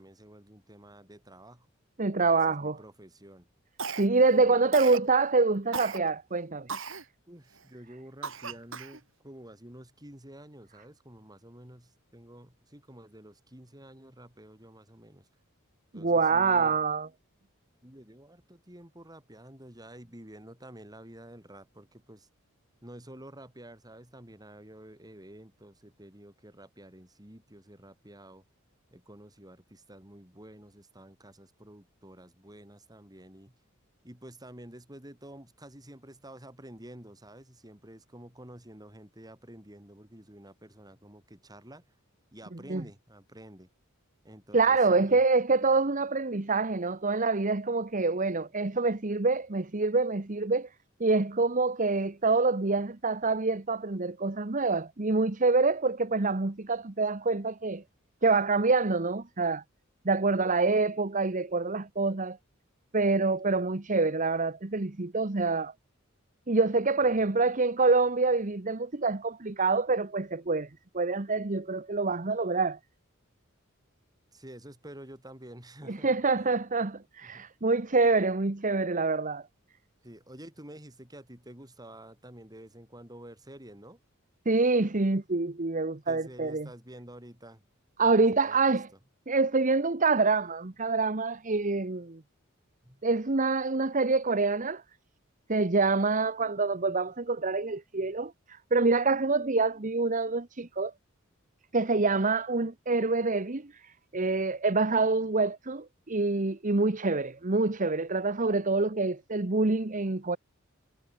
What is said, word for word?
también se vuelve un tema de trabajo. De trabajo. Esa es mi profesión. Sí, ¿y desde cuándo te gusta, te gusta rapear? Cuéntame. Uf, yo llevo rapeando como hace unos quince años, ¿sabes? Como más o menos tengo, sí, como desde los quince años rapeo yo más o menos. Entonces Wow. sí, yo llevo harto tiempo rapeando ya y viviendo también la vida del rap, porque pues no es solo rapear, ¿sabes? También ha habido eventos, he tenido que rapear en sitios, he rapeado, he conocido artistas muy buenos, he estado en casas productoras buenas también y, y pues también después de todo casi siempre he estado es aprendiendo, ¿sabes? Y siempre es como conociendo gente y aprendiendo, porque yo soy una persona como que charla y aprende, aprende. Entonces Claro, es sí, que, es que todo es un aprendizaje, ¿no? Todo en la vida es como que, bueno, eso me sirve, me sirve, me sirve, y es como que todos los días estás abierto a aprender cosas nuevas. Y muy chévere porque pues la música tú te das cuenta que, que va cambiando, ¿no? O sea, de acuerdo a la época y de acuerdo a las cosas, pero, pero muy chévere, la verdad te felicito, o sea, y yo sé que, por ejemplo, aquí en Colombia vivir de música es complicado, pero pues se puede, se puede hacer, y yo creo que lo vas a lograr. sí, eso espero yo también. Muy chévere, muy chévere, la verdad. Sí, oye, y tú me dijiste que a ti te gustaba también de vez en cuando ver series, ¿no? Sí, sí, sí, sí, me gusta ¿Qué ver serie series. estás viendo ahorita o Ahorita, que has ay, visto? estoy viendo un K-drama, un K-drama, eh, es una, una serie coreana, se llama Cuando nos volvamos a encontrar en el cielo, pero mira que hace unos días vi una de unos chicos que se llama Un héroe débil, eh, es basado en un webtoon y, y muy chévere, muy chévere, trata sobre todo lo que es el bullying en Corea.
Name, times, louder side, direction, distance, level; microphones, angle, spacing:
voice 1, 0.0-1.7 2.4-3.5 4.4-4.6 7.3-15.3 15.9-16.8 17.8-22.3 22.8-28.4 28.9-33.5 34.0-41.8 42.3-43.7 44.2-45.2 67.0-67.2 74.3-76.5 77.2-77.5 80.0-84.0 86.1-87.6 88.2-88.8 92.8-93.0, right 1 dB, 20° right, 7.2 m, -49 dB
voice 2, 2.0-2.8 4.0-6.7 15.9-17.1 42.7-42.8 44.5-50.7 51.0-57.8 58.2-59.6 60.0-62.4 62.9-65.7 66.5-70.7 70.9-72.8 75.9-79.4 84.5-86.7 88.0-88.9 89.3-92.2 93.0-94.8 95.5-100.9 101.7-110.4, right 3 dB, 40° right, 1.1 m, -26 dB
Cough, 3.8-4.3 4.7-5.1 5.7-6.0 6.7-7.0 7.6-7.7 8.2-9.0, right 5 dB, 65° right, 7.8 m, -36 dB
head